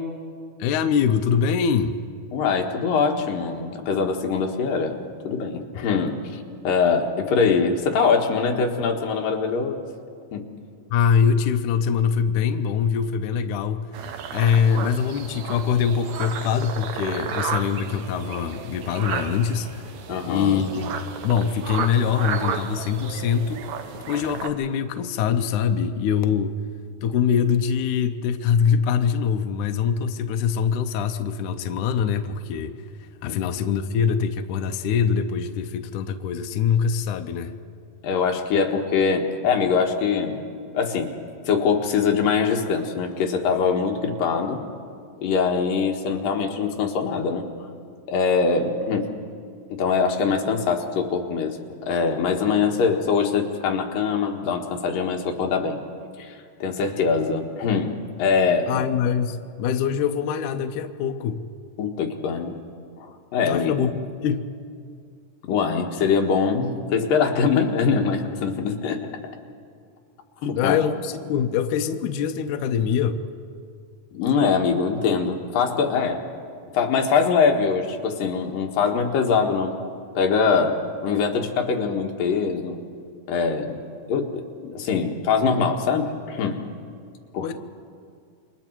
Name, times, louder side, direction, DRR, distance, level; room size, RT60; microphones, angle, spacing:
voice 1, 0.6-2.0 5.8-5.9 10.9-13.9 14.3-19.8 20.3-20.9 21.2-23.6 24.1-26.6 27.0-32.8 33.2-37.5 58.7-61.4 63.5-64.4 70.6-73.2 87.4-87.5, left 7 dB, 75° left, 7 dB, 2.1 m, -23 dB
voice 2, 2.3-5.0 5.2-9.8 10.3-10.4 20.1-20.7 33.2-33.4 38.0-40.4 40.7-41.1 41.5-44.6 45.2-47.5 48.1-49.1 49.7-51.6 51.8-55.8 56.2-58.8 61.8-62.6 63.0-63.1 63.3-63.7 65.4-69.0 70.4-70.8 74.1-76.2 76.7-79.8 80.1-80.8 81.0-82.8 83.3-83.8 84.1-84.4 84.7-86.6 87.3-87.5, left 5 dB, 90° left, 2 dB, 3.2 m, -23 dB
sound 1, 13.9-24.5, right 6 dB, 65° right, 2.1 m, -33 dB
28.5 x 22.5 x 4.6 m, 2.3 s
omnidirectional pair, 3.8 m